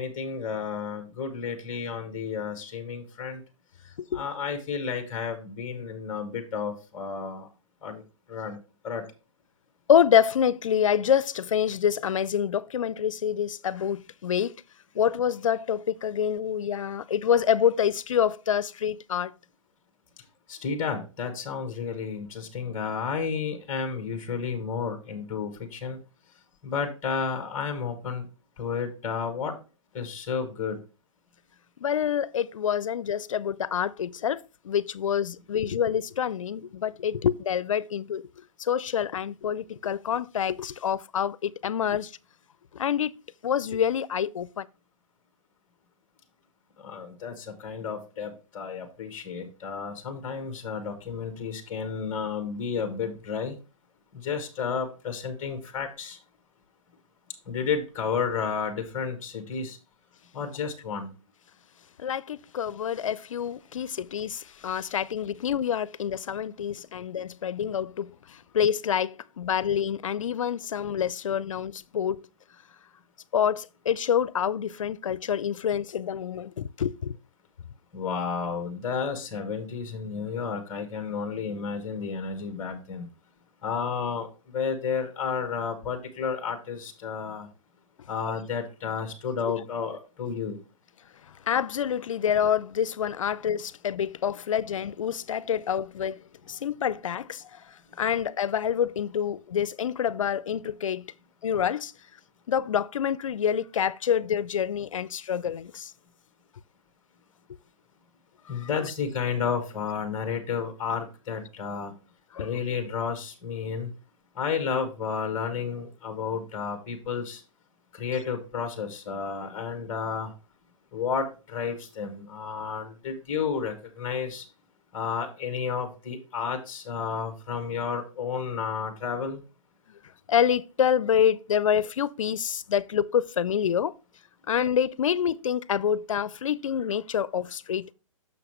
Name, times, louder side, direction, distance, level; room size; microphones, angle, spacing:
voice 1, 0.0-3.4 4.1-7.5 7.8-8.0 8.3-8.6 8.8-9.0 20.5-26.0 26.6-28.3 28.6-29.5 29.9-30.8 46.8-53.5 54.1-56.2 57.5-59.8 60.3-61.1 77.9-83.1 83.6-87.5 88.1-90.6 108.5-111.9 112.4-113.9 114.4-117.4 117.9-120.3 120.9-124.4 124.9-129.4, left 6 dB, 15° left, 1.1 m, -31 dB
voice 2, 9.9-14.5 14.9-19.3 31.8-38.3 38.6-42.1 42.7-43.1 43.4-44.7 62.0-72.3 73.3-77.2 88.3-88.4 91.5-96.2 96.5-97.6 98.0-101.1 101.4-101.9 102.5-105.9 108.5-108.9 112.3-112.5 130.3-133.9 134.5-137.9, left 8 dB, 70° left, 0.5 m, -27 dB
6.9 x 6.5 x 3.1 m
hypercardioid pair, 170°, 17 cm